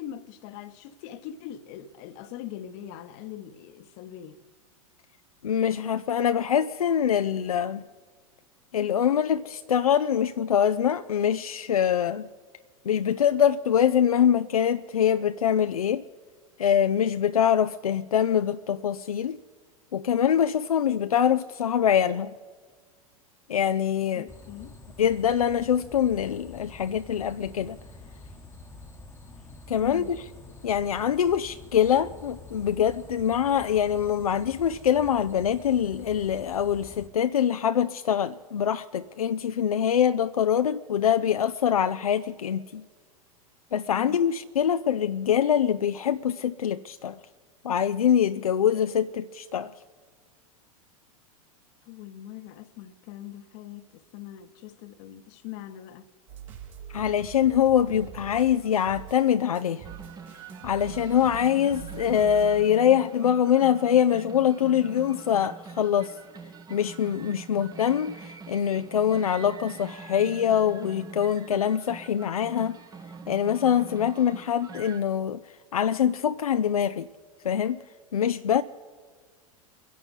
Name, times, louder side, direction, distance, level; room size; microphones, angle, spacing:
voice 1, 0.0-4.4 24.1-24.8 29.8-30.2 43.9-44.2 51.9-56.1, left 11 dB, 50° left, 0.9 m, -42 dB
voice 2, 5.4-7.8 8.7-12.3 12.9-16.0 16.6-19.4 19.9-22.3 23.5-24.3 25.0-27.8 29.7-30.2 30.6-42.8 43.7-47.2 47.6-49.7 56.9-59.9 60.6-66.2 66.7-72.8 73.3-75.4 75.7-77.1 77.4-77.8 78.1-78.6, left 9 dB, 85° left, 0.4 m, -24 dB
sound 1, 24.3-37.1, left 3 dB, 15° left, 1.0 m, -47 dB
sound 2, 56.3-62.6, right 10 dB, 60° right, 3.0 m, -44 dB
sound 3, 59.8-75.0, right 5 dB, 20° right, 0.9 m, -44 dB
24.5 x 11.0 x 4.0 m
figure-of-eight pair, 90°, 18 cm